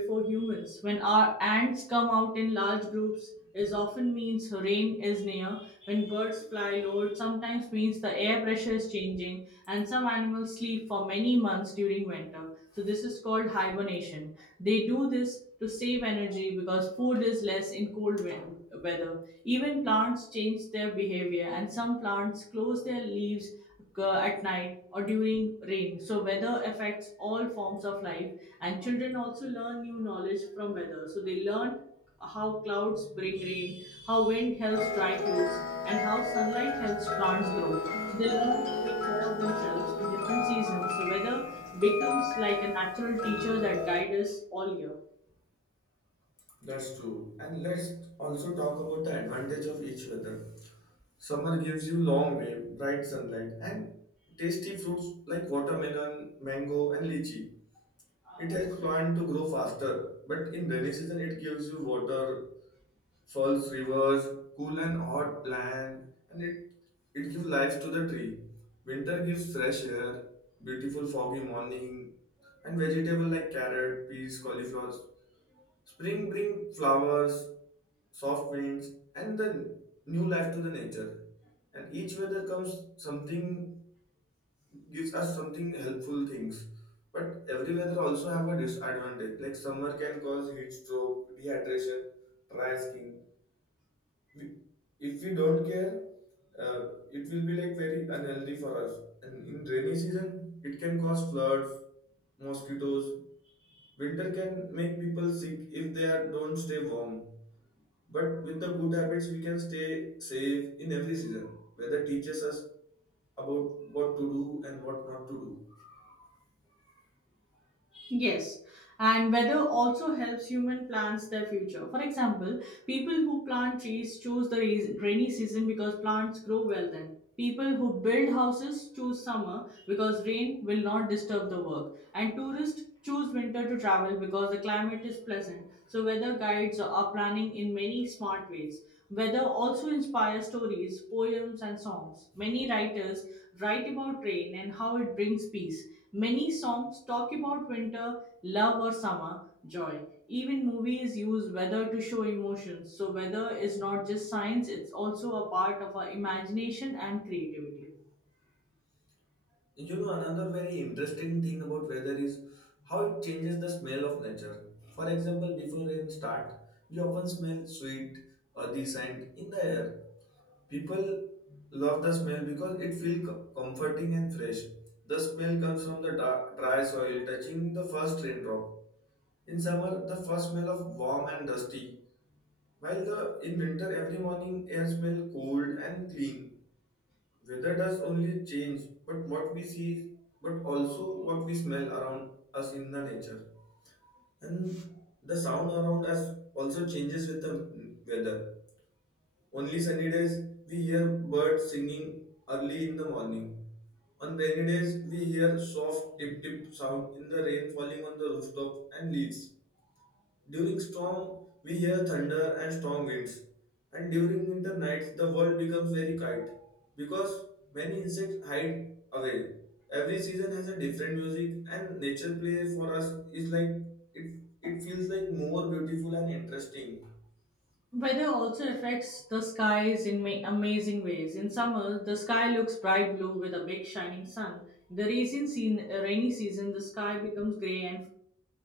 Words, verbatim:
before humans. When our ants come out in large groups, it often means rain is near. When birds fly low, it sometimes means the air pressure is changing, and some animals sleep for many months during winter. So this is called hibernation. They do this to save energy because food is less in cold win- weather. Even plants change their behavior, and some plants close their leaves uh, at night or during rain. So weather affects all forms of life, and children also learn new knowledge from weather. So they learn how clouds bring rain, how wind helps dry clothes, and how sunlight helps plants grow. So they learn to take care of themselves in different seasons. So weather becomes like a natural teacher that guides us all year. That's true. And let's also talk about the advantage of each weather. Summer gives you long day, bright sunlight, and tasty fruits like watermelon, mango, and lychee. It helps plant to grow faster. But in rainy season, it gives you water, falls, rivers, cool and hot land, and it it gives life to the tree. Winter gives fresh air, beautiful foggy morning, and vegetable like carrot, peas, cauliflower. Spring bring flowers, soft winds, and the new life to the nature. And each weather comes something gives us something helpful things. But every weather also have a disadvantage. Like summer can cause heat stroke, dehydration, dry skin. We, if we don't care, uh, it will be like very unhealthy for us. And in rainy season, it can cause floods, mosquitoes. Winter can make people sick if they are, don't stay warm. But with the good habits, we can stay safe in every season. Weather teaches us about what to do and what not to do. Yes, and weather also helps human plans their future. For example, people who plant trees choose the rais- rainy season because plants grow well then. People who build houses choose summer because rain will not disturb the work. And tourists choose winter to travel because the climate is pleasant. So weather guides are planning in many smart ways. Weather also inspires stories, poems, and songs. Many writers write about rain and how it brings peace. Many songs talk about winter, love, or summer, joy. Even movies use weather to show emotions. So, weather is not just science, it's also a part of our imagination and creativity. You know, another very interesting thing about weather is how it changes the smell of nature. For example, before rain start, we often smell sweet or the scent in the air. People love the smell because it feels comforting and fresh. The smell comes from the dry dry soil touching the first raindrop. In summer, the first smell of warm and dusty, while the in winter every morning air smell cold and clean. Weather does only change, but what we see, but also what we smell around us in the nature. And the sound around us also changes with the mm, weather. Only sunny days we hear birds singing early in the morning. On rainy days we hear soft tip tip sound in the rain falling on the rooftop and leaves. During storm we hear thunder and strong winds. And during winter nights the world becomes very quiet because many insects hide away. Every season has a different music and nature play for us is like it it feels like more beautiful and interesting. Weather also affects the skies in ma- amazing ways. In summer, the sky looks bright blue with a big shining sun. In the rainy season, rainy season, the sky becomes gray and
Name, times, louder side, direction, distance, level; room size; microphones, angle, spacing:
voice 1, 0.0-3.3 3.5-12.5 12.8-19.2 19.4-23.5 23.9-31.7 32.2-35.6 35.8-44.9 58.3-58.4 103.7-103.9 117.9-127.1 127.4-131.8 132.1-135.6 135.9-138.8 139.1-145.8 146.1-148.2 148.4-149.4 149.6-150.0 150.3-157.9 227.9-234.6 234.9-238.1, left 1 dB, 5° right, 0.5 m, -31 dB
sound 1, 34.7-44.0, left 4 dB, 70° left, 0.6 m, -33 dB
voice 2, 46.6-50.7 51.2-53.9 54.4-57.6 58.4-62.5 63.3-66.6 67.1-68.5 68.8-70.3 70.6-72.1 72.6-75.0 76.0-77.6 78.1-79.8 80.1-81.2 81.7-83.8 84.9-86.7 87.1-92.0 92.5-93.2 94.3-94.6 95.0-96.1 96.5-101.8 102.4-103.3 104.0-107.3 108.1-112.7 113.4-116.3 159.8-166.6 166.9-168.2 168.5-170.0 170.7-171.3 171.7-174.8 175.0-178.7 179.5-181.9 182.8-186.5 187.4-190.1 190.4-193.5 194.4-198.5 199.5-202.2 202.5-203.7 204.2-209.5 210.5-213.4 213.9-216.7 217.0-217.4 217.7-219.5 219.9-227.1, equal, 20° left, 1.1 m, -33 dB
2.9 x 2.2 x 2.4 m
head